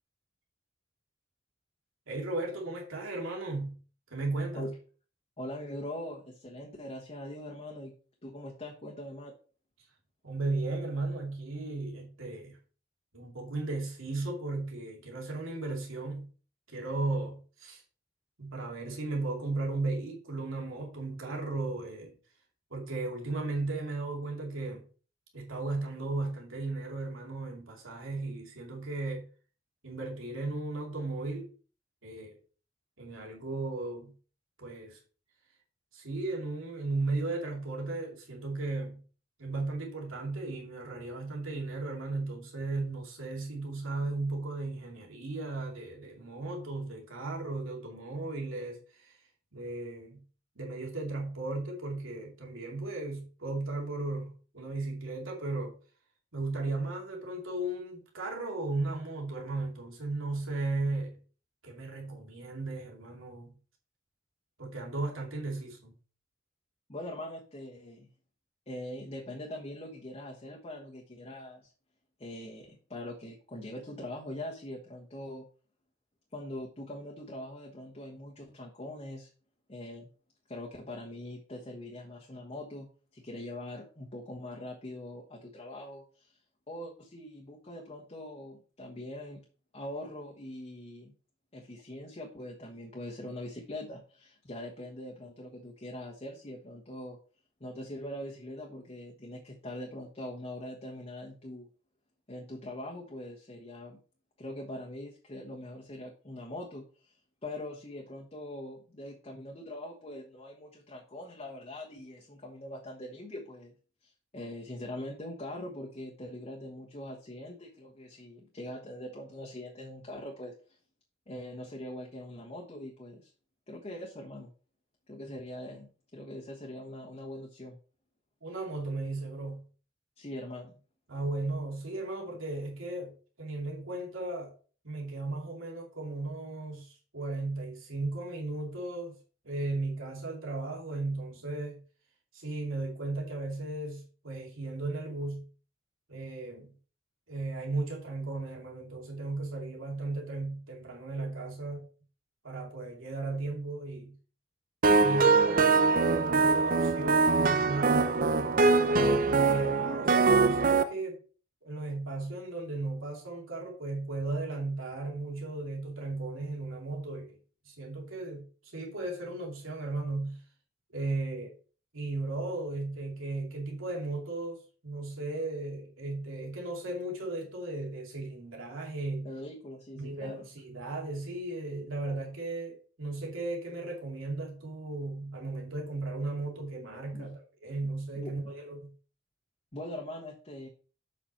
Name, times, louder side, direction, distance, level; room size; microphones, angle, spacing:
voice 1, 2.1-3.8 4.1-4.7 10.2-12.6 13.1-16.3 16.7-17.8 18.4-22.1 22.7-24.8 25.3-29.3 29.8-31.5 32.0-32.4 33.0-34.1 34.6-35.0 35.9-39.0 39.4-49.2 49.5-50.2 50.6-55.8 56.3-61.2 61.6-63.5 64.6-65.9 128.4-129.6 131.1-133.1 133.4-134.5 134.8-139.2 139.4-141.8 142.3-145.5 146.1-146.7 147.3-151.9 152.4-154.2 154.9-158.6 159.1-161.2 161.6-167.4 167.6-170.4 170.9-171.5 171.9-179.3 179.9-188.9, right 2 dB, 90° right, 2.6 m, -35 dB
voice 2, 5.4-7.9 8.2-9.3 66.9-68.1 68.7-71.7 72.2-75.5 76.3-79.3 79.7-80.1 80.5-86.4 86.7-89.4 89.7-91.1 91.5-97.2 97.6-101.7 102.3-104.0 104.4-107.2 107.4-113.7 114.0-120.8 121.3-123.3 123.7-124.5 125.1-127.8 130.2-130.7 179.2-180.5 187.1-187.3 188.1-188.5 189.7-190.7, left 1 dB, 30° left, 1.3 m, -42 dB
sound 1, 154.8-160.8, right 4 dB, 45° right, 0.7 m, -23 dB
7.4 x 6.0 x 4.4 m
head